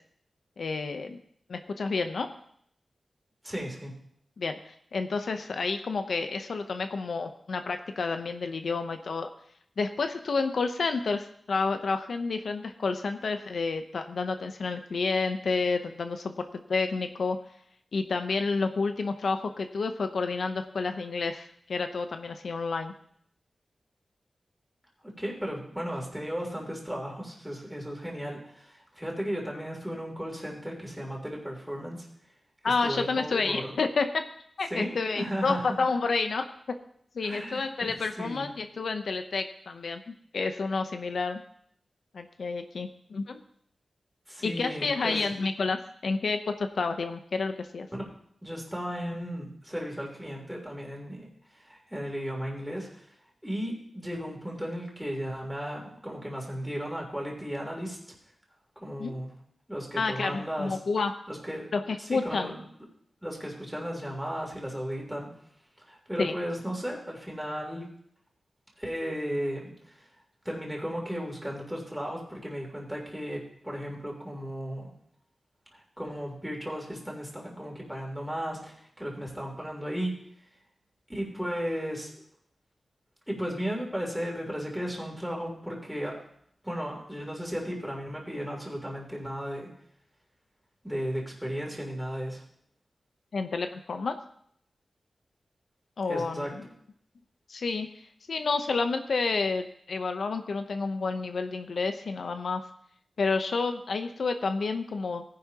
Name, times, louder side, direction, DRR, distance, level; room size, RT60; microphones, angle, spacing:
voice 1, 0.6-1.2 1.5-2.3 4.4-9.3 9.8-17.4 17.9-22.9 32.6-34.2 34.6-36.5 37.1-41.4 42.1-43.4 44.4-47.9 59.0-59.2 60.0-61.1 61.7-62.5 66.2-66.3 93.3-94.2 96.0-96.7 97.5-97.9 98.3-102.6 103.2-105.2, left 4 dB, 75° left, 7 dB, 0.7 m, -30 dB
voice 2, 3.4-4.0 25.0-32.1 32.6-33.7 34.7-35.8 37.2-37.9 38.2-38.5 44.3-45.2 48.4-53.1 53.4-58.0 58.7-59.3 59.7-60.8 61.3-61.7 62.0-62.6 63.2-65.3 65.8-67.9 68.8-70.1 70.4-74.9 75.7-80.2 81.1-82.1 83.3-86.2 86.6-89.7 90.8-92.4 96.1-96.5, equal, 5° right, -1 dB, 3.1 m, -35 dB
17.5 x 10.5 x 2.9 m, 0.66 s
wide cardioid pair, 125°, 0 cm